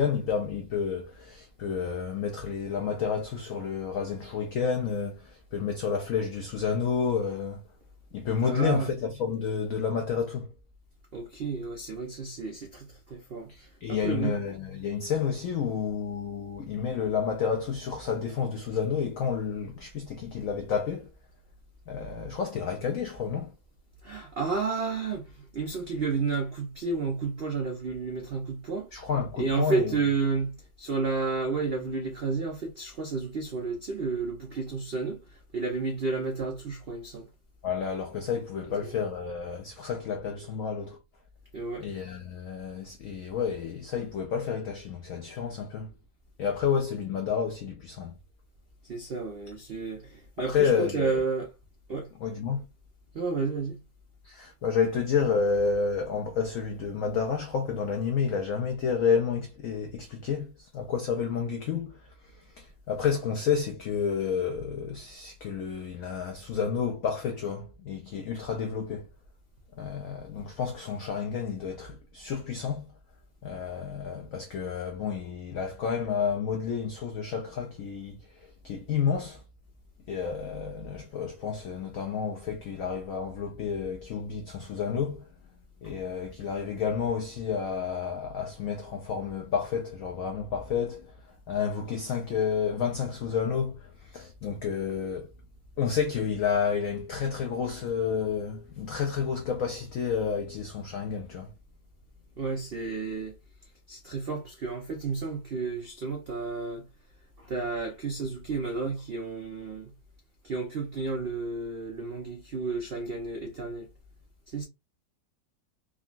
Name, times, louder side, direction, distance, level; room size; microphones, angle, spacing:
voice 1, 0.0-7.6 8.1-10.5 13.5-21.1 21.9-23.5 28.9-29.9 37.6-41.0 41.8-45.9 46.4-48.1 50.5-51.1 52.2-52.6 54.2-69.1 69.8-72.9 73.4-79.4 80.1-85.2 85.8-95.3 95.8-101.5, left 6 dB, 85° left, 0.7 m, -30 dB
voice 2, 8.4-8.9 11.1-14.4 24.0-29.1 29.4-37.3 38.7-38.9 41.5-41.9 48.8-51.5 51.9-52.1 53.1-53.8 85.8-85.9 102.4-106.9 107.4-109.9 110.4-113.9 114.5-114.6, right 4 dB, 75° right, 0.5 m, -32 dB
3.7 x 2.2 x 2.4 m
omnidirectional pair, 2.0 m